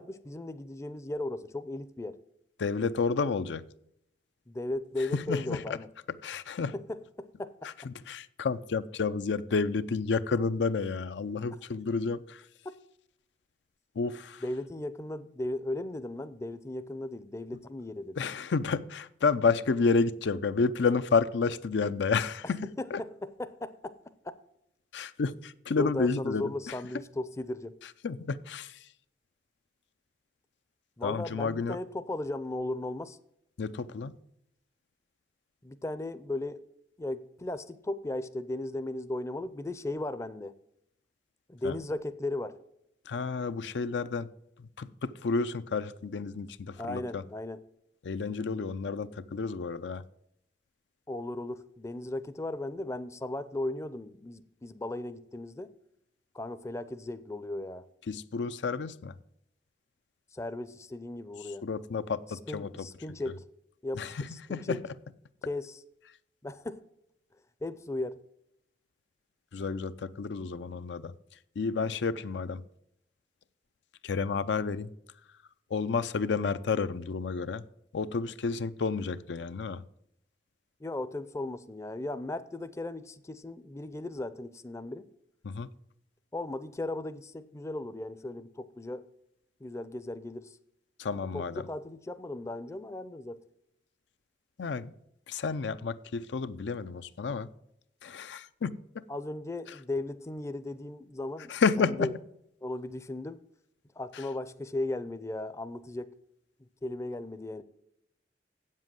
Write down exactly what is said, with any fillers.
Bizim de gideceğimiz yer orası. Çok elit bir yer. Devlet orada mı olacak? Devlet devlet öyle oldu aynen. Kamp yapacağımız yer devletin yakınında ne ya? Allah'ım çıldıracağım. Of. Devletin yakınında dev- öyle mi dedim lan? Devletin yakınında değil. Devletin mi yeri dedim. Ben, ben başka bir yere gideceğim. Kanka. Benim planım farklılaştı bir anda ya. Dur Planım ben değişti sana zorla benim. sandviç tost yedireceğim. Tamam Valla Cuma ben bir günü tane top alacağım ne olur ne olmaz. ne topu lan? Bir tane böyle ya plastik top ya işte denizde menizde oynamalık. Bir de şey var bende. Ha. Deniz raketleri var. Ha bu şeylerden pıt pıt vuruyorsun karşılıklı denizin içinde Aynen fırlatıyorsun. aynen. Eğlenceli oluyor. Onlardan takılırız bu arada ha. Olur olur. Deniz raketi var bende. Ben Sabahat'le oynuyordum biz, biz balayına gittiğimizde. Kanka felaket zevkli oluyor ya. Pis burun serbest mi? Serbest istediğin gibi vur ya. Suratına patlatacağım o Spin, topu spin çünkü. çek. Yapıştır spin çek. Kes. Hepsi uyar. Güzel güzel takılırız o zaman onlardan. İyi ben şey yapayım madem. Kerem'e haber vereyim. Olmazsa bir de Mert'i ararım duruma göre. Otobüs kesinlikle olmayacak diyor yani değil mi? Ya otobüs olmasın ya. Ya Mert ya da Kerem ikisi kesin biri gelir zaten ikisinden biri. Hı hı. Olmadı iki arabada gitsek güzel olur yani şöyle bir topluca güzel gezer geliriz. Tamam Topluca madem. tatil hiç yapmadım daha önce ama ayarlarız artık. Ha, senle yapmak keyifli olur bilemedim Osman ama. Az önce devletin yeri dediğim zaman ben de onu bir düşündüm. Aklıma başka şey gelmedi ya. Anlatacak kelime gelmedi yani.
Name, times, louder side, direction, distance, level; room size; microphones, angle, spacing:
voice 1, 0.0-2.2 4.5-5.9 6.7-7.7 12.6-12.7 14.4-18.2 22.8-24.0 24.2-24.4 25.7-27.7 31.0-33.2 35.6-36.6 37.0-40.5 41.5-42.6 46.8-47.6 51.1-55.7 56.3-57.8 60.3-61.6 62.5-63.4 63.8-64.8 65.4-65.8 66.4-66.8 67.6-68.2 80.8-85.0 86.3-89.0 89.6-90.6 91.3-93.4 99.1-102.1 102.6-103.4 104.0-106.1 106.8-107.6, left 2 dB, 15° left, 0.5 m, -36 dB
voice 2, 2.6-3.6 5.1-5.6 6.2-6.7 7.6-12.4 14.0-14.4 18.2-23.0 24.9-26.7 28.0-28.9 31.0-31.8 33.6-34.2 41.6-41.8 43.1-44.3 44.6-47.2 48.0-50.0 58.1-59.1 61.4-62.9 63.9-64.8 69.5-71.1 71.6-72.6 74.0-74.9 75.7-77.6 77.9-79.8 85.4-85.7 91.0-91.6 94.6-94.9 95.3-97.5 98.0-99.0 99.7-99.8 101.5-102.1 104.1-104.2, left 4 dB, 85° left, 0.5 m, -30 dB
8.1 x 7.5 x 7.6 m
head